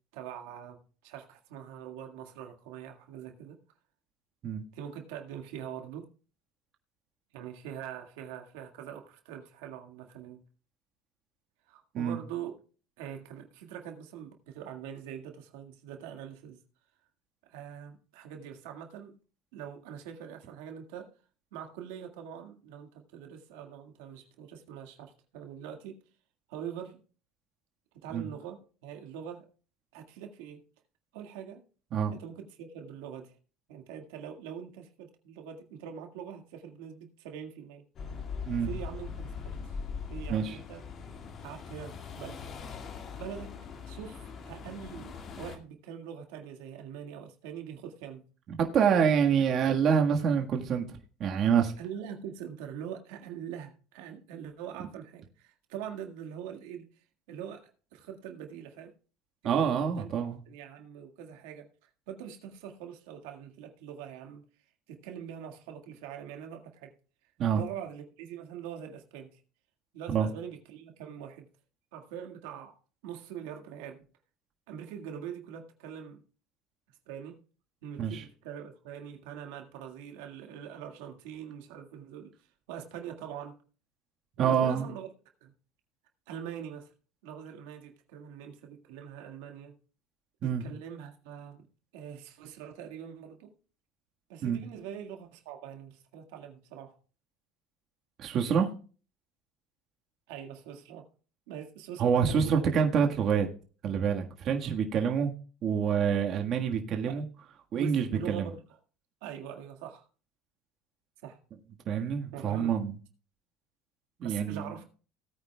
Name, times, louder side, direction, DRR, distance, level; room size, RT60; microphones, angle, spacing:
voice 1, 0.1-3.6 4.7-6.1 7.3-10.4 11.7-12.6 13.0-16.6 17.5-19.2 19.5-21.1 21.5-26.0 26.5-27.0 28.0-29.5 29.9-30.6 31.1-31.6 32.1-33.3 33.7-37.8 38.6-39.8 40.1-40.8 41.4-42.4 43.2-43.6 43.9-48.2 49.4-49.5 51.8-56.9 57.3-58.9 59.4-59.6 60.0-60.1 60.5-64.4 64.9-66.9 67.5-69.4 69.9-71.5 71.9-72.8 73.0-74.0 74.7-76.2 77.1-77.4 77.8-82.3 82.7-83.6 84.4-85.1 85.4-85.5 86.3-86.9 87.2-89.8 90.4-91.6 91.9-93.5 94.3-96.9 100.3-101.1 101.5-102.7 107.1-107.2 107.7-108.6 109.2-110.0 111.2-111.4 112.3-112.8 114.2-114.8, right 9 dB, 80° right, 4 dB, 1.8 m, -43 dB
sound 1, 38.0-45.6, left 5 dB, 40° left, 2.0 m, -41 dB
voice 2, 48.5-50.9 51.2-51.7 59.4-60.4 67.4-67.6 70.1-70.3 78.0-78.2 84.4-84.8 90.4-90.6 94.4-94.6 98.2-98.7 102.0-103.5 103.8-105.3 105.6-107.2 107.7-108.5 111.9-112.9 114.2-114.6, right 7 dB, 45° right, 2 dB, 1.5 m, -26 dB
18.0 x 9.0 x 2.3 m, 0.38 s
supercardioid pair, 125°, 0 cm